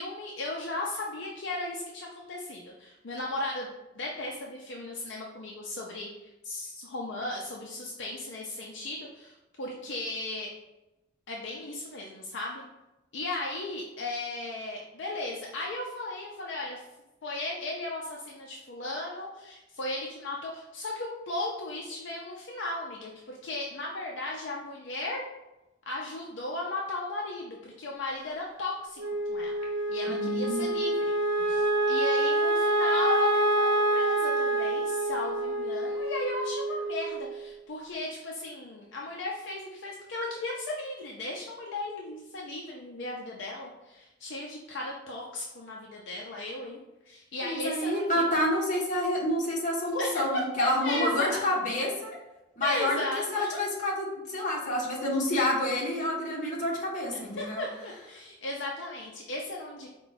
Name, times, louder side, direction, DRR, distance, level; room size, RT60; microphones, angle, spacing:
voice 1, 0.0-3.7 3.9-6.1 6.4-10.5 11.3-12.6 13.1-16.8 17.2-25.2 25.9-29.0 29.3-29.6 29.9-31.1 31.4-46.8 47.1-48.2 50.0-51.4 52.6-53.6 57.4-59.9, left 2 dB, 65° left, -2 dB, 0.5 m, -36 dB
Wind instrument woodwind instrument, 29.0-37.4, right 1 dB, 75° right, 0.7 m, -27 dB
voice 2, 30.1-30.7 47.4-52.1 52.6-57.6, left 1 dB, 40° left, -2 dB, 0.9 m, -28 dB
4.6 x 2.2 x 3.9 m, 0.98 s
head